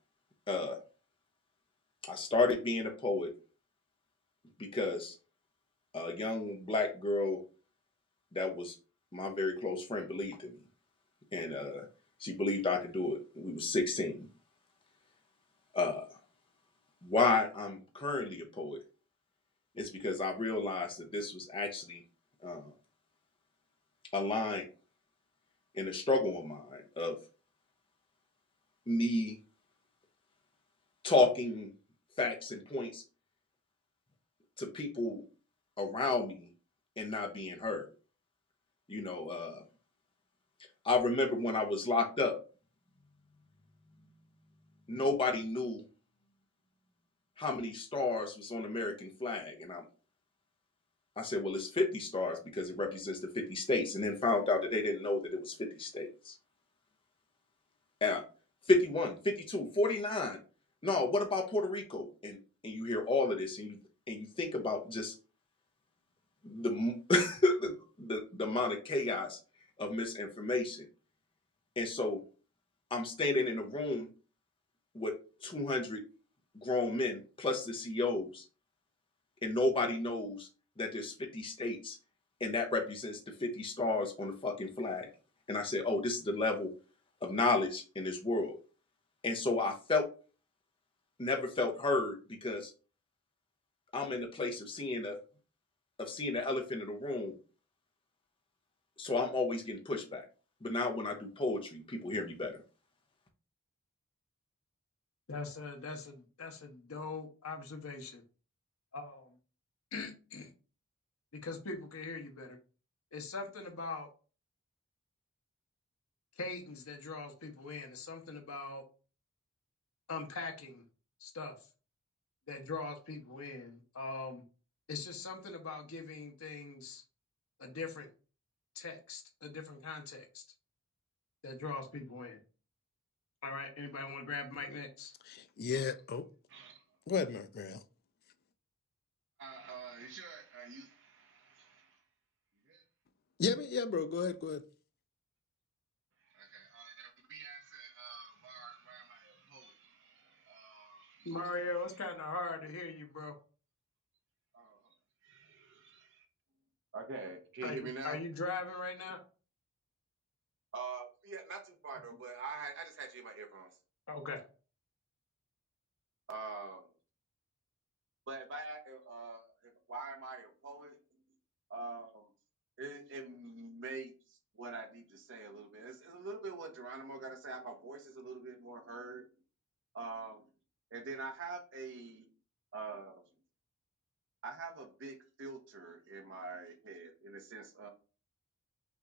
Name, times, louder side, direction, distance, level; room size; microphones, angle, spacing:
voice 1, 2.1-3.3 4.6-5.1 5.9-7.4 8.3-8.7 9.1-10.5 11.3-11.8 12.2-14.3 15.7-16.1 17.0-18.8 19.8-22.0 22.4-22.7 24.1-24.6 25.7-27.1 28.9-29.4 31.0-31.7 32.2-33.0 34.6-35.2 35.8-36.5 37.0-37.9 38.9-39.6 40.8-42.3 44.9-45.8 47.4-49.8 51.2-56.3 58.0-58.2 58.7-60.4 60.8-62.4 62.6-63.8 64.1-65.1 66.4-69.4 69.8-70.9 71.8-72.2 72.9-74.1 74.9-75.1 75.4-76.0 76.6-78.4 79.4-80.5 80.8-82.0 82.4-85.1 85.5-86.7 87.2-88.6 89.2-90.0 91.2-92.7 93.9-95.2 96.0-97.3 99.0-100.2 100.6-102.6, left 2 dB, 25° left, 0.8 m, -32 dB
voice 2, 105.3-108.2 108.9-109.3 109.9-110.5 111.3-112.6 113.1-114.1 116.4-118.8 120.1-120.8 121.2-121.6 122.5-124.4 124.9-127.0 127.6-128.1 128.7-130.4 131.4-132.4 133.4-135.1 151.2-153.3 157.6-159.2 164.1-164.4, left 3 dB, 70° left, 0.9 m, -41 dB
voice 3, 135.3-136.3 137.1-137.8 143.4-144.6, left 5 dB, 45° left, 0.4 m, -34 dB
voice 4, 136.5-136.8 139.4-142.0 142.7-142.8 146.3-151.4 154.5-154.8 155.2-156.3 156.9-158.2 160.7-163.7 166.3-166.9 168.3-171.0 171.7-172.3 172.8-179.3 179.9-180.4 180.9-182.3 182.7-183.2 184.4-187.9, right 3 dB, 60° right, 0.9 m, -46 dB
5.8 x 2.9 x 2.5 m
head